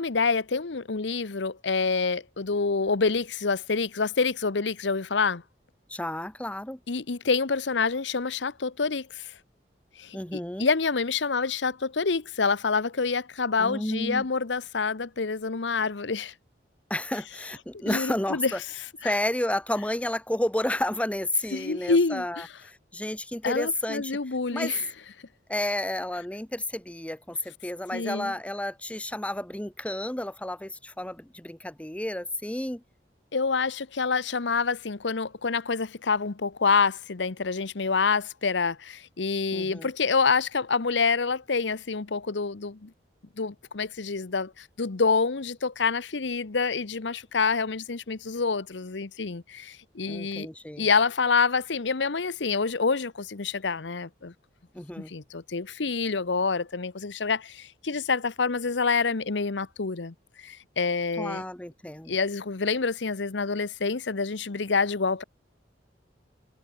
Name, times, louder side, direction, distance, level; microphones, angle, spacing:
voice 1, 0.0-5.4 6.9-9.3 10.0-16.3 17.9-18.5 21.5-22.5 23.4-24.9 27.9-28.3 33.3-42.9 43.4-50.5 50.8-54.3 55.0-61.4 62.1-65.2, left 4 dB, 85° left, 0.9 m, -27 dB
voice 2, 5.9-6.8 10.1-10.7 13.6-14.2 16.9-18.6 19.0-24.1 24.5-24.7 25.5-32.8 39.5-39.9 50.1-50.9 54.7-55.1 61.2-62.1, left 1 dB, 5° left, 1.1 m, -31 dB
head